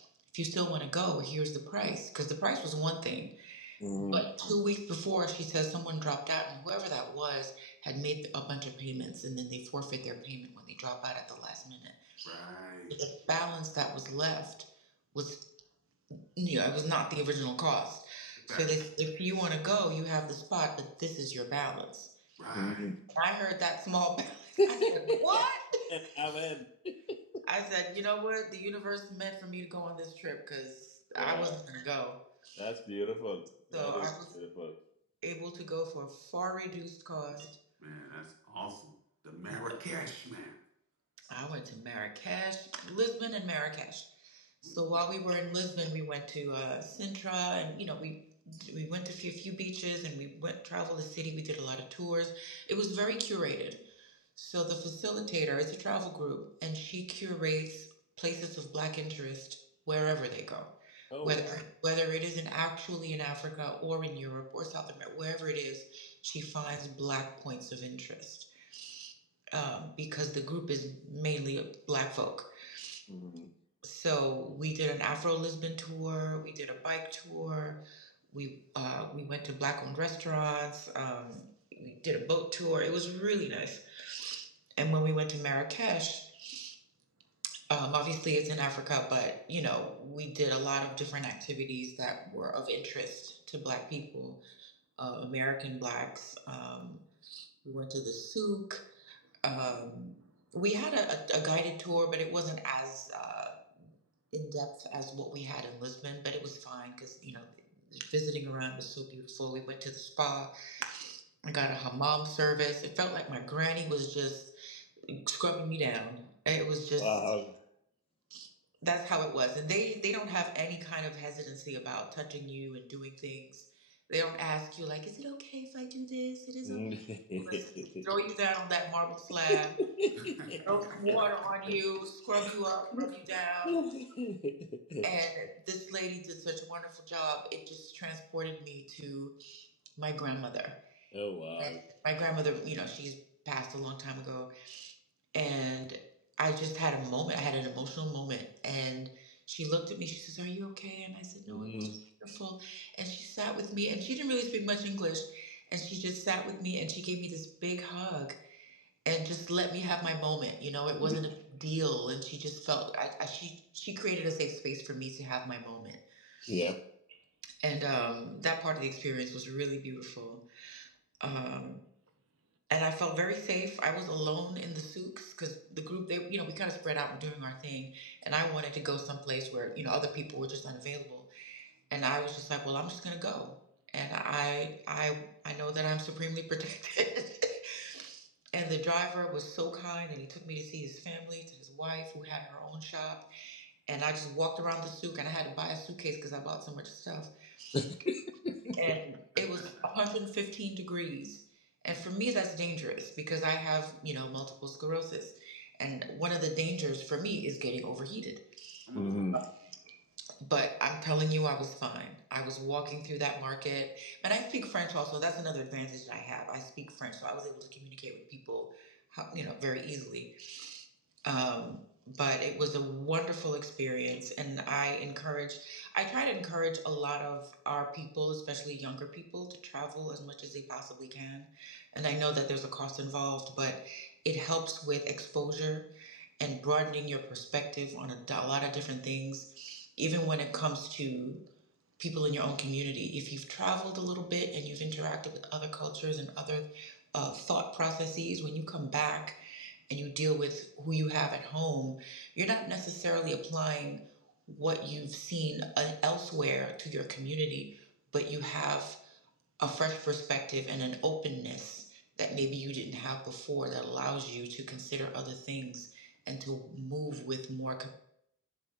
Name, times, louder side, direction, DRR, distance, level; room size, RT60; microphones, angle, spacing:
voice 1, 0.3-11.9 12.2-12.4 13.0-14.5 15.1-15.4 16.1-22.1 23.1-24.5 25.2-25.8 27.5-30.7 31.1-32.2 32.4-32.6 33.7-34.3 35.2-37.5 41.3-44.0 44.6-48.2 48.5-53.8 54.4-57.9 58.2-59.5 59.9-68.4 68.7-69.1 69.5-73.0 73.8-81.4 81.8-84.5 84.8-86.7 87.5-94.7 95.0-97.0 97.2-98.8 99.1-99.2 99.4-100.1 100.5-103.5 104.3-107.4 107.9-114.8 115.1-116.2 116.4-117.1 118.3-118.5 118.8-123.6 124.1-126.8 127.5-127.6 128.0-129.7 130.7-133.7 135.0-139.7 140.0-140.7 141.6-141.7 142.0-143.2 143.5-144.9 145.3-146.0 146.4-158.3 159.0-161.3 161.6-166.0 166.4-166.6 167.6-170.9 171.2-171.8 172.7-183.5 183.9-188.2 188.5-197.8 198.8-201.4 201.8-208.9 209.3-209.4 209.9-210.0 210.5-218.2 218.5-218.7 219.1-220.8 221.2-221.8 222.2-241.4 242.0-254.0 254.5-257.7 258.1-259.0 259.6-261.8 262.2-267.9, right 3 dB, 65° right, 6 dB, 1.5 m, -35 dB
voice 2, 3.8-4.2 22.5-23.0 24.6-25.5 25.9-27.4 31.2-31.6 32.6-33.4 33.7-34.1 34.3-34.8 61.1-61.6 73.1-73.5 117.0-117.5 126.6-128.0 129.5-130.6 131.1-131.2 131.7-131.8 132.3-132.5 132.9-133.1 133.6-135.1 141.1-141.8 151.5-152.0 161.0-161.2 166.5-166.8 197.7-198.8 208.9-209.4, left 1 dB, 25° left, 9 dB, 0.7 m, -35 dB
voice 3, 12.2-13.0 18.5-18.9 22.4-22.9 26.3-26.4 37.8-38.9 39.2-40.6 44.6-44.7 130.2-130.5 130.8-131.2 132.5-132.6 208.9-209.2, right 3 dB, 85° right, 3 dB, 2.3 m, -44 dB
11.5 x 6.7 x 3.7 m, 0.67 s
head